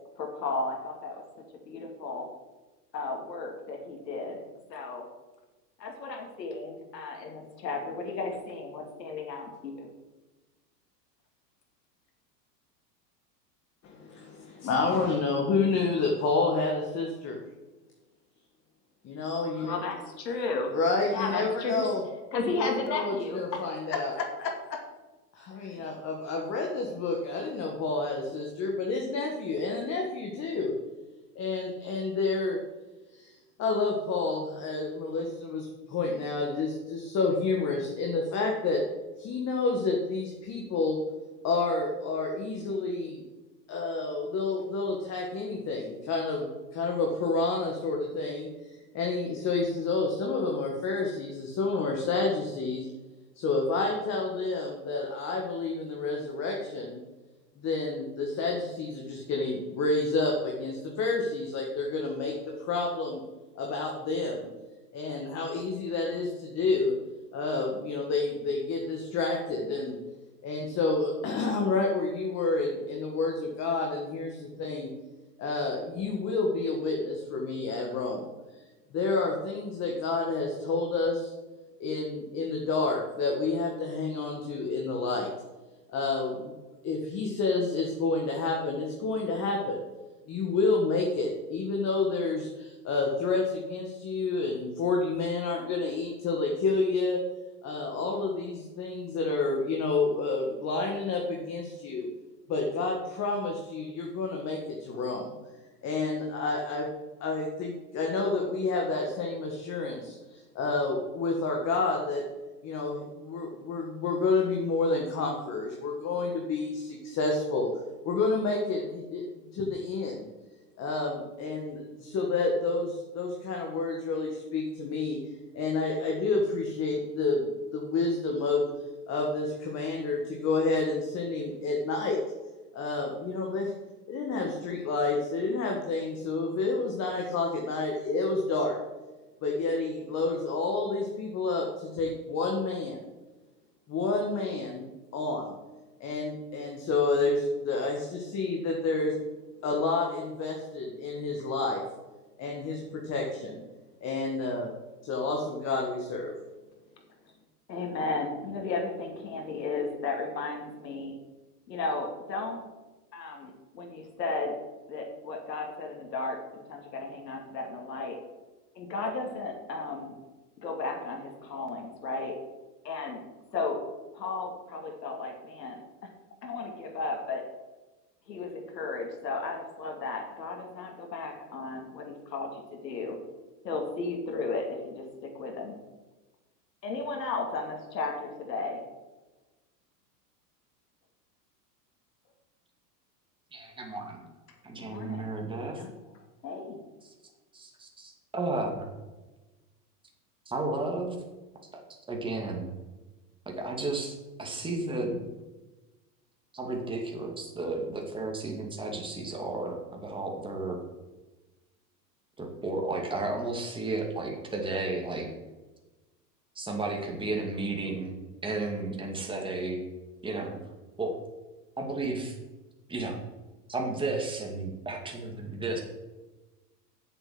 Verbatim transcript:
for Paul. I thought that was such a beautiful uh, work that he did. So that's what I'm seeing uh, in this chapter. What are you guys seeing? What's standing out to you? I want to know, who knew that Paul had a sister? You know, you, well, that's true. Right? Yeah, you never true. know. Because he has a nephew. You'll find out. I mean, I've, I've read this book. I didn't know Paul had a sister, but his nephew, and a nephew too. And and they're, I love Paul, as Melissa was pointing out, just, just so humorous in the fact that he knows that these people are are easily, uh, they'll they'll attack anything, kind of kind of a piranha sort of thing. And he, so he says, oh, some of them are Pharisees and some of them are Sadducees. So if I tell them that I believe in the resurrection, then the Sadducees are just going to raise up against the Pharisees. Like they're going to make the problem about them. And how easy that is to do. Uh, you know, they, they get distracted. And and so I'm right where you were in, in the words of God. And here's the thing. Uh, you will be a witness for me at Rome. There are things that God has told us in in the dark that we have to hang on to in the light. Uh, if he says it's going to happen, it's going to happen. You will make it. Even though there's uh, threats against you and forty men aren't going to eat till they kill you, uh, all of these things that are, you know, uh, lining up against you, but God promised you you're going to make it to Rome. And I, I, I think, I know that we have that same assurance uh, with our God that, you know, we're, we're, we're going to be more than conquerors. We're going to be successful. We're going to make it to the end. Um, and so that those those kind of words really speak to me. And I, I do appreciate the, the wisdom of, of this commander to go ahead and send him at night. Uh, you know, they, they didn't have street lights. They didn't have things. So if it was nine o'clock at night, it was dark. But yet he loads all these people up to take one man, one man on. And and so there's, I just see that there's a lot invested in his life and his protection. And uh, it's an awesome God we serve. Amen. You know, the other thing, Candy, is that reminds me, you know, don't, um, when you said that what God said in the dark, sometimes you got to hang on to that in the light. And God doesn't um, go back on his callings, right? And so Paul probably felt like, man, I want to give up, but he was encouraged. So I just love that. God does not go back on what he's called you to do. He'll see you through it if you just stick with him. Anyone else on this chapter today? Yeah, good morning. I'm Cameron, Mary and Dad. Hey. Uh, I love, again, like I just, I see the, how ridiculous the, the Pharisees and Sadducees are about their, their, or like I almost see it like today, like somebody could be in a meeting and, and say, you know, well, I believe, you know, I'm this and baptism and this.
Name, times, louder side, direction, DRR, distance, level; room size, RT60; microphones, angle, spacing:
voice 1, 0.2-1.2 1.7-2.3 2.9-4.4 4.7-5.1 5.8-9.9 19.6-20.8 21.1-21.9 22.3-24.8 25.8-25.9 157.7-161.2 161.7-162.6 163.1-164.6 164.9-168.2 168.8-170.1 170.6-172.4 172.8-173.2 173.5-173.8 174.1-176.1 176.4-177.5 178.3-183.2 183.6-185.8 186.8-188.8 194.8-195.9 196.4-196.8, left 3 dB, 85° left, 3 dB, 2.6 m, -34 dB
voice 2, 13.9-17.4 19.0-19.8 20.7-22.0 22.4-24.1 25.3-30.7 31.4-32.6 33.1-38.8 39.2-41.0 41.4-43.2 43.7-52.9 53.4-57.0 57.6-63.2 63.6-64.5 64.9-67.0 67.3-70.0 70.4-74.9 75.4-78.3 78.9-81.3 81.8-85.3 85.9-86.5 86.8-89.8 90.3-97.2 97.6-102.1 102.5-105.3 105.8-106.9 107.2-112.2 112.6-117.7 118.0-119.2 119.5-120.3 120.8-125.2 125.5-128.7 129.1-132.2 132.7-133.7 134.1-138.8 139.4-143.0 143.9-144.8 145.1-145.5 146.0-149.2 149.6-151.8 152.4-153.6 154.0-154.7 155.0-156.3, left 3 dB, 30° left, 0 dB, 2.0 m, -29 dB
voice 3, 193.5-194.2 194.6-195.8 197.0-197.1 197.5-198.9 200.5-201.2 202.1-202.7 203.5-205.2 206.5-210.8 212.4-215.3 216.6-218.2 218.4-219.8 220.2-220.6 221.0-221.2 221.8-222.4 222.9-223.2 223.7-225.8, right 2 dB, 10° right, 1 dB, 2.3 m, -33 dB
8.1 x 7.5 x 7.9 m, 1.2 s
hypercardioid pair, 110°, 49 cm